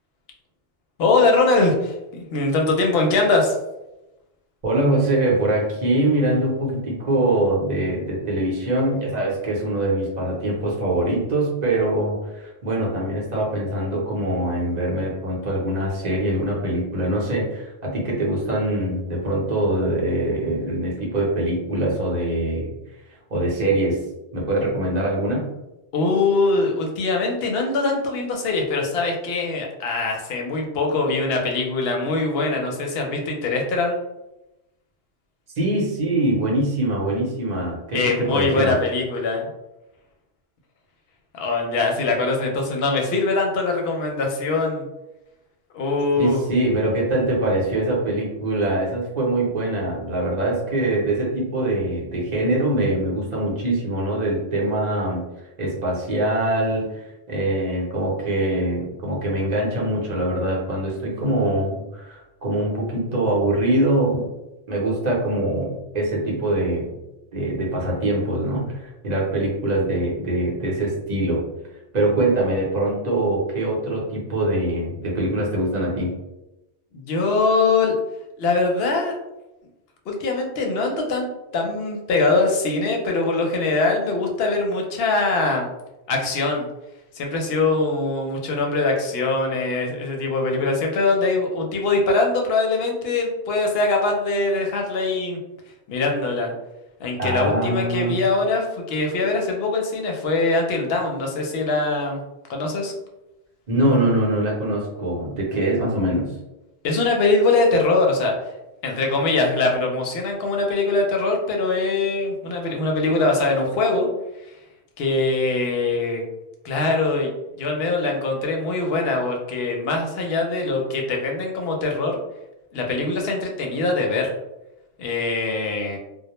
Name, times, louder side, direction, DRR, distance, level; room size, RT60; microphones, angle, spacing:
voice 1, 1.0-3.6 25.9-34.0 37.9-39.5 41.3-44.8 45.7-46.4 76.9-78.0 78.4-79.2 80.1-81.3 81.5-85.7 86.1-86.7 87.2-95.4 95.9-96.5 97.0-102.2 102.5-102.9 106.8-108.3 108.8-114.1 115.0-116.2 116.6-117.3 117.6-122.2 122.7-124.3 125.0-126.0, left 3 dB, 65° left, 1 dB, 0.8 m, -22 dB
voice 2, 4.6-22.7 23.3-24.0 24.3-25.5 35.6-38.7 46.2-55.2 55.6-64.3 64.7-66.9 67.3-71.4 71.9-76.1 97.2-98.2 103.7-106.3, right 1 dB, 45° right, -4 dB, 0.7 m, -23 dB
2.1 x 2.0 x 2.9 m, 0.96 s
omnidirectional pair, 1.1 m